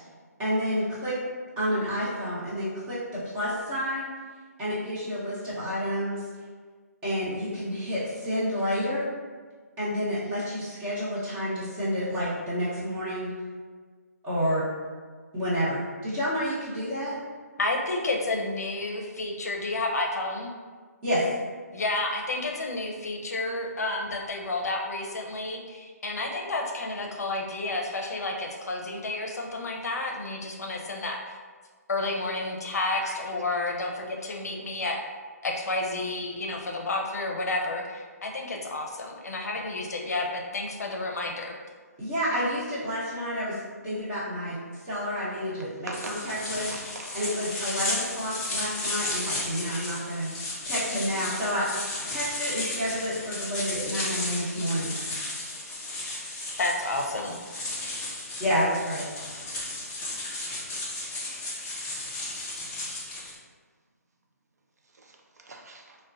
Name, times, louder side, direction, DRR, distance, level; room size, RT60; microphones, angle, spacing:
voice 1, 0.4-1.2 1.6-4.1 4.6-6.2 7.0-9.0 9.8-13.3 14.2-14.7 15.3-17.1 21.0-21.3 42.0-44.6 44.8-46.7 47.1-50.3 50.7-54.9 58.4-59.1, equal, 15° right, -10 dB, 0.9 m, -29 dB
voice 2, 17.6-20.5 21.7-31.4 31.9-35.0 35.4-41.5 56.6-57.4, left 2 dB, 70° left, 1 dB, 0.5 m, -30 dB
sound 1, 45.9-63.4, left 2 dB, 10° left, 0.4 m, -34 dB
voice 3, 46.6-47.2 55.7-55.8 56.1-56.2 59.5-59.6 65.4-66.0, right 2 dB, 75° right, 2 dB, 0.5 m, -41 dB
3.7 x 2.1 x 2.5 m, 1.5 s
figure-of-eight pair, 150°, 9 cm